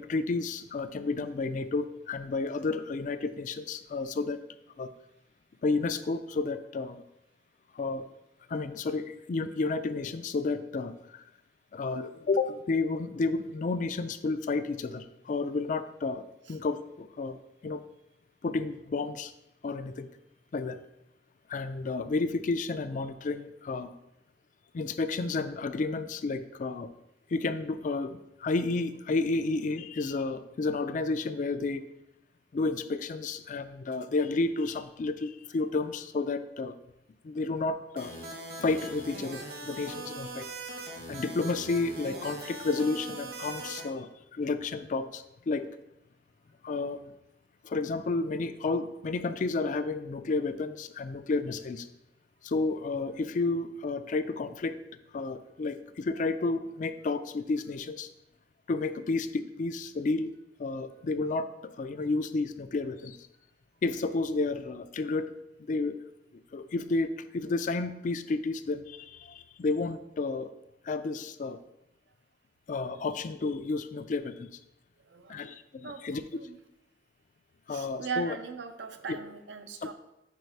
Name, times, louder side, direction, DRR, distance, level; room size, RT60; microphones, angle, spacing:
voice 1, 0.0-4.4 4.8-4.9 5.6-7.0 7.7-8.1 8.5-11.2 11.7-17.8 18.4-19.3 19.6-20.1 20.5-20.8 21.5-23.9 24.7-26.9 27.3-31.9 32.5-36.8 37.2-38.2 38.6-40.5 41.1-45.7 46.6-47.2 47.6-51.9 52.4-54.8 55.1-58.1 58.7-60.3 60.6-61.5 61.8-63.2 63.8-65.3 65.7-66.0 66.5-70.5 70.8-71.6 72.7-74.5 75.3-76.2 77.7-78.4 79.8-79.9, left 3 dB, 45° left, 11 dB, 0.3 m, -31 dB
sound 1, 38.0-43.8, right 2 dB, 55° right, 1.1 m, -41 dB
voice 2, 75.0-75.5 75.8-76.6 77.7-79.9, right 5 dB, 80° right, 8 dB, 0.6 m, -39 dB
4.7 x 4.6 x 5.3 m, 0.87 s
head